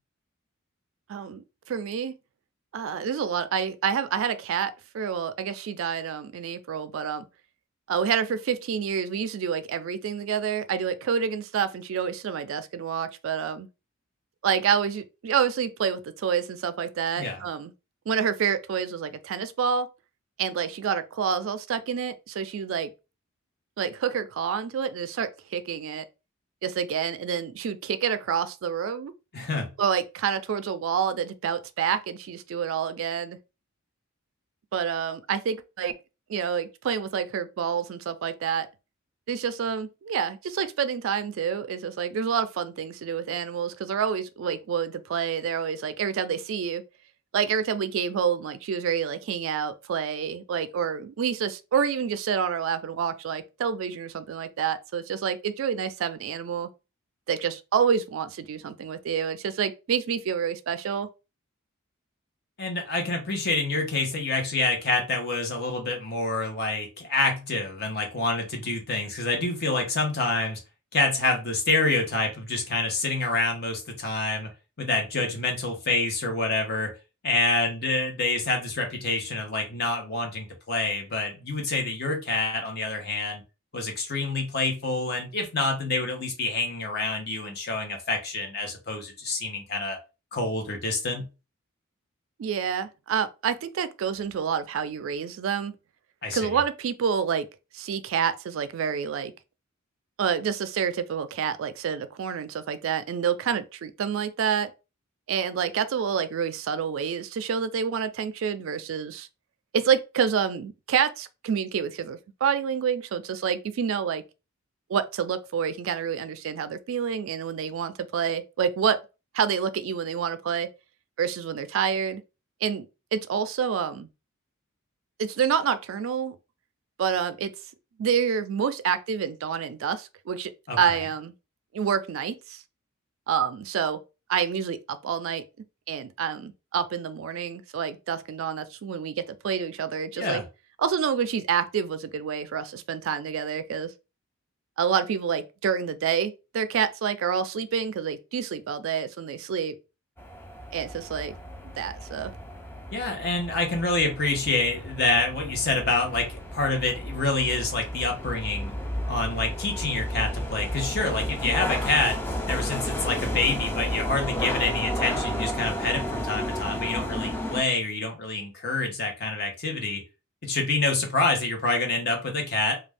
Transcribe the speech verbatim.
Um, for me, uh, there's a lot I I have I had a cat for well, I guess she died, um, in April, but, um, uh, we had her for fifteen years, we used to do, like, everything together. I do, like, coding and stuff, and she'd always sit on my desk and watch, but, um, like, I always u we obviously play with the toys and stuff like that. Yeah. Um, one of her favorite toys was, like, a tennis ball, and, like, she got her claws all stuck in it, so she would, like like, hook her claw onto it and then start kicking it just again, and then she would kick it across the room or, like, kinda towards a wall and then to bounce back, and she'd just do it all again. But, um, I think, like, you know, like, playing with, like, her balls and stuff like that, it's just, um yeah, just, like, spending time too. It's just, like, there's a lot of fun things to do with animals 'cause they're always, like, willing to play. They're always, like every time they see you like, every time we came home, like, she was ready to, like, hang out, play, like or we used to s or even just sit on her lap and watch, like, television or something like that. So it's just, like it's really nice to have an animal that just always wants to do something with you. It's just, like, makes me feel really special. And I can appreciate in your case that you actually had a cat that was a little bit more, like, active and, like, wanted to do things, 'cause I do feel like sometimes cats have the stereotype of just kinda sitting around most the time with that judgmental face or whatever, and, uh, they just have this reputation of, like, not wanting to play, but you would say that your cat, on the other hand, was extremely playful, and if not, then they would at least be hanging around you and showing affection as opposed to just seeming kinda cold or distant? Yeah, uh, I think that goes into a lot of how you raise them, I 'cause a see. lot of people, like, see cats as, like, very, like, uh, just a stereotypical cat, like, sit in a corner and stuff like that, and they'll kinda treat them like that, and, like, cats will, like, really subtle ways to show that they want attention versus it's, like 'cause, um, cats communicate with each other through body language, so it's just, like, if you know, like, what to look for, you can kinda really understand how they're feeling and when they want to play, like, what how they look at you when they wanna play versus when they're tired, and it's also, um it's they're not nocturnal, but, uh, it's they're most active in dawn and dusk, which I, Okay. um, work nights, um, so I'm usually up all night and I'm up in the morning, so, like, dusk and dawn, that's when we get to play to each other, just, Yeah. like also knowing when she's active was a good way for us to spend time together 'cause a lot of people, like, during the day, their cats, like, are all sleeping 'cause they do sleep all day, it's when they sleep, and it's just like that, so Yeah, and I can really appreciate that what you said about, like, part of it really is, like, the upbringing on, like, teaching your cat to play, 'cause sure, like, if you have a cat ever since it's, like, a baby, but you hardly give it any attention, you just kinda pet it from time to time, but you don't really play or you don't really encourage that kind of activity, it should be no surprise that you're probably gonna end up with a cat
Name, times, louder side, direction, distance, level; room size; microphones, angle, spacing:
voice 1, 1.1-2.2 2.7-7.3 7.9-13.7 14.4-17.7 18.1-19.9 20.4-22.9 23.8-26.0 26.6-29.1 29.8-33.4 34.7-35.9 36.3-38.7 39.3-46.8 47.3-56.7 57.3-61.1 92.4-95.7 96.3-97.5 97.7-99.3 100.2-104.7 105.3-109.3 109.7-114.2 114.9-119.0 119.3-120.7 121.2-122.2 122.6-122.9 123.1-124.1 125.2-126.4 127.0-127.5 128.0-130.5 130.8-131.3 131.7-132.6 133.3-134.0 134.3-135.4 135.9-140.4 140.8-143.9 144.8-149.7 150.7-151.3 151.7-152.3, right 7 dB, 70° right, 0.3 m, -28 dB
voice 2, 29.3-29.7 62.6-70.6 70.9-74.5 74.8-76.9 77.2-83.4 83.7-90.0 90.3-91.3 96.2-96.5 130.7-130.8 140.2-140.4 152.9-158.7 159.1-162.2 162.5-170.0 170.4-172.7, left 3 dB, 50° left, 0.8 m, -27 dB
sound 1, 150.2-167.6, equal, 10° left, 0.3 m, -32 dB
2.5 x 2.3 x 3.3 m
head